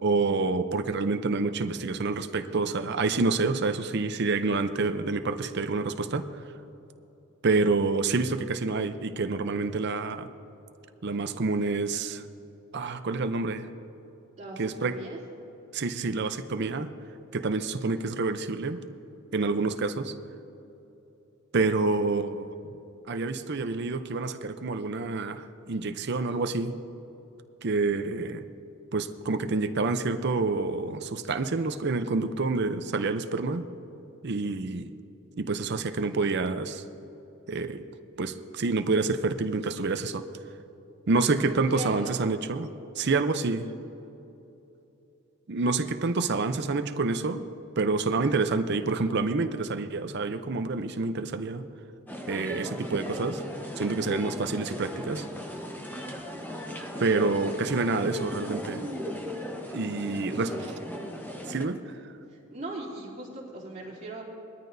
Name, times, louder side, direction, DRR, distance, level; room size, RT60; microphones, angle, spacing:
voice 1, 0.0-6.3 7.4-10.3 11.0-12.2 12.7-13.7 14.6-14.9 15.7-16.9 17.3-18.8 19.3-20.1 21.5-22.5 23.1-26.7 27.6-28.5 28.9-33.7 34.2-34.9 35.4-36.8 37.5-37.8 38.2-40.3 41.1-42.7 43.0-43.7 45.5-47.5 47.8-51.7 52.3-53.4 53.8-55.2 57.0-58.8 59.7-60.5 61.5-61.8, right 3 dB, 50° right, 9 dB, 0.6 m, -28 dB
voice 2, 14.4-15.2 19.3-19.7 41.3-42.2 60.0-60.7 62.3-64.2, right 1 dB, 35° right, -5 dB, 3.0 m, -40 dB
sound 1, 52.1-61.6, equal, 10° left, 1.0 m, -37 dB
20.5 x 13.5 x 2.7 m, 3.0 s
head